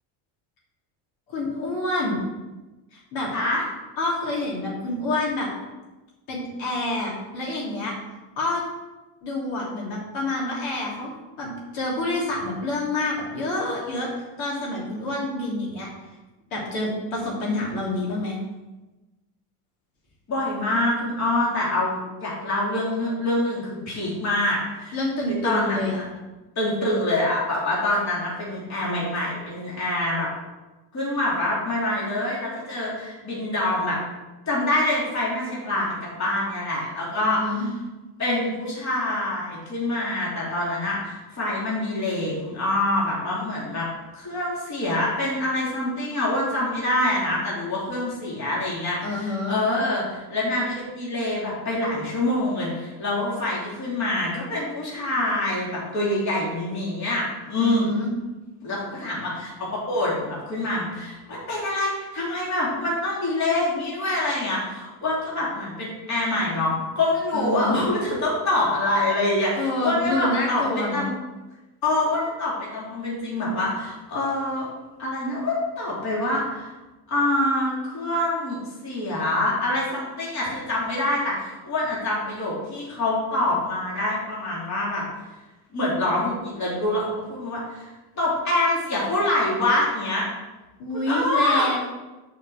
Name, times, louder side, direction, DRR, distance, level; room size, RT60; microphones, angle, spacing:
voice 1, 1.3-2.2 2.9-3.3 4.0-5.5 6.3-7.9 8.4-8.6 9.2-11.1 11.4-14.1 14.4-15.9 16.5-18.4 24.9-26.0 37.2-37.7 49.0-49.6 57.6-58.1 67.3-67.8 69.6-71.1 90.8-91.8, left 2 dB, 70° left, -4 dB, 3.2 m, -27 dB
voice 2, 3.3-3.6 20.3-25.0 25.2-26.0 26.6-30.3 30.9-34.0 34.5-37.6 38.2-43.9 44.1-57.9 58.6-71.1 71.8-74.7 75.0-76.7 77.1-85.0 85.7-87.9 88.2-90.3 90.9-91.7, left 1 dB, 35° left, -6 dB, 3.1 m, -25 dB
6.5 x 5.2 x 7.0 m, 1.1 s
cardioid pair, 145°, 48 cm